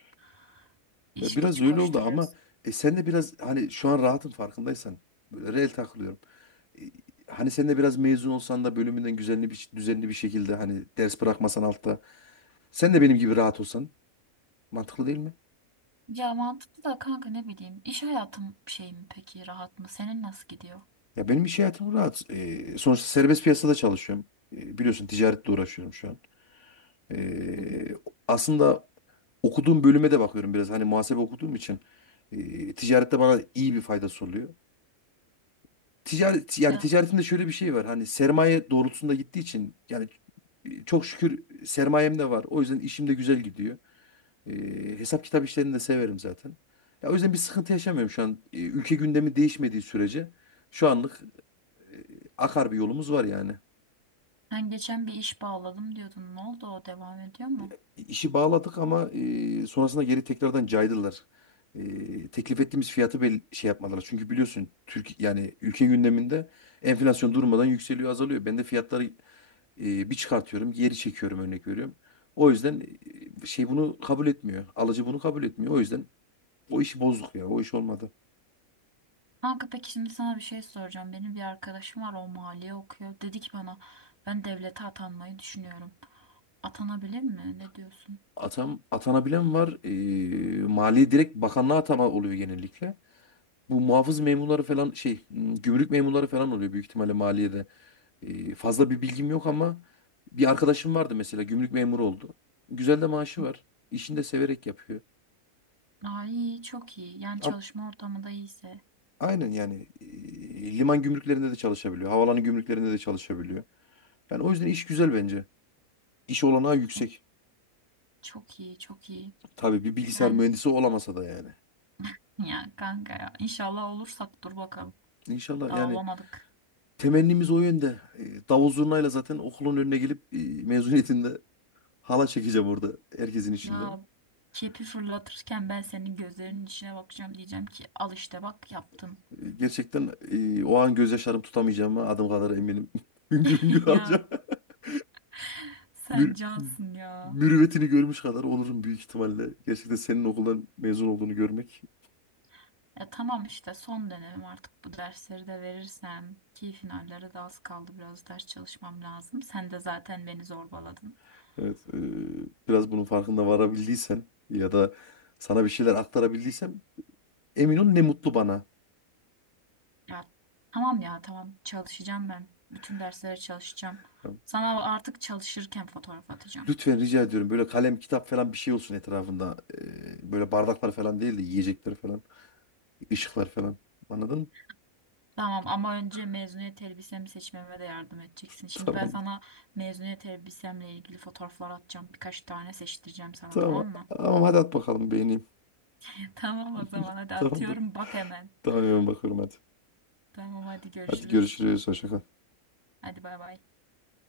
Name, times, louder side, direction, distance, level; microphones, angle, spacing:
voice 1, 0.2-0.6 1.2-2.2 16.1-20.9 27.6-27.8 36.7-36.8 54.5-57.7 79.4-86.0 86.6-88.2 103.4-103.5 106.0-108.8 118.2-119.3 120.1-120.5 122.0-124.9 125.7-126.4 133.5-134.1 134.5-139.2 143.4-144.2 145.3-147.4 152.5-152.7 153.0-161.2 170.1-170.3 170.7-174.1 174.5-176.7 185.4-194.1 196.0-198.5 200.3-201.4 203.0-203.6, right 3 dB, 15° right, 3.7 m, -36 dB
voice 2, 1.2-2.3 2.6-5.0 5.3-6.2 6.8-6.9 7.3-12.0 12.7-13.9 14.7-15.3 21.2-24.2 24.5-26.2 27.1-28.0 28.3-28.8 29.4-31.8 32.3-34.5 36.1-40.1 40.6-43.8 44.5-46.6 47.0-50.3 50.7-51.3 51.9-52.0 52.4-53.6 58.1-61.2 61.7-66.5 66.8-69.1 69.8-71.9 72.4-76.1 76.7-78.1 88.4-93.0 93.7-97.7 98.2-99.8 100.3-102.3 102.7-103.5 103.9-105.0 107.4-107.5 109.2-113.6 114.3-115.4 116.3-117.1 119.6-121.5 125.3-126.0 127.0-131.4 132.1-133.9 139.4-142.9 143.3-144.2 144.8-145.0 146.1-146.7 147.2-151.7 161.6-164.2 164.5-165.0 165.4-166.8 167.6-168.6 174.2-174.4 176.7-182.2 183.1-183.8 184.1-184.5 188.9-189.1 193.5-193.8 194.1-195.4 196.8-197.1 197.4-197.7 198.1-198.2 198.6-199.5 201.1-202.2, left 4 dB, 50° left, 2.8 m, -25 dB
omnidirectional pair, 1.5 m